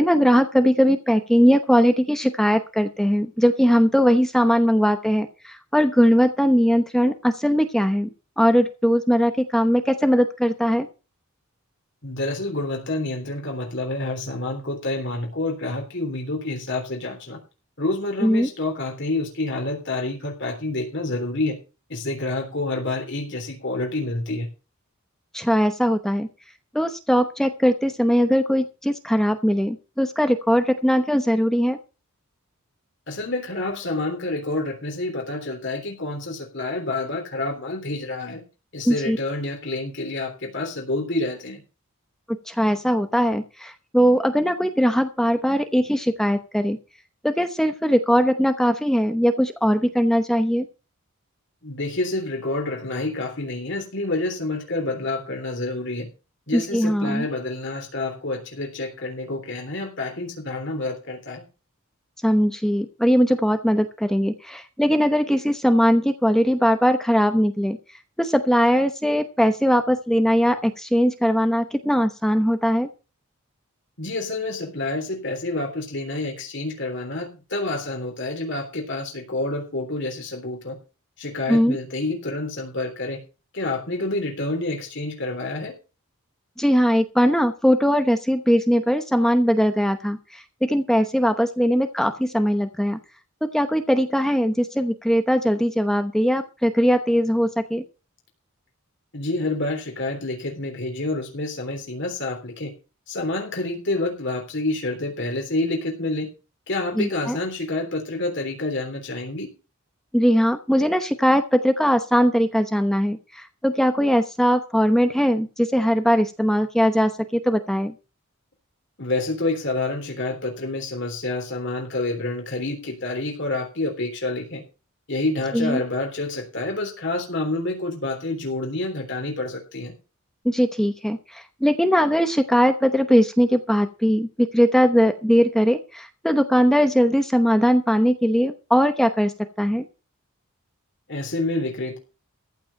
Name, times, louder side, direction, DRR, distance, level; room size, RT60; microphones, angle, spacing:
voice 1, 0.0-8.1 8.4-10.9 18.2-18.5 25.3-26.3 26.7-31.8 38.8-39.2 42.3-46.8 47.2-50.6 56.5-57.3 62.2-67.8 68.2-72.9 81.5-81.8 86.6-93.0 93.5-97.8 107.0-107.4 110.1-117.9 125.5-125.8 130.4-139.3 139.6-139.8, equal, ahead, 8 dB, 0.9 m, -20 dB
voice 2, 12.0-17.4 17.8-21.6 21.9-24.5 33.1-38.4 38.7-41.6 51.6-56.1 56.5-61.4 74.0-80.8 81.2-83.2 83.5-85.7 99.1-102.7 103.1-106.3 106.7-109.5 119.0-124.6 125.1-129.9 141.1-142.0, left 2 dB, 55° left, 2 dB, 3.5 m, -28 dB
14.5 x 4.9 x 8.7 m, 0.32 s
head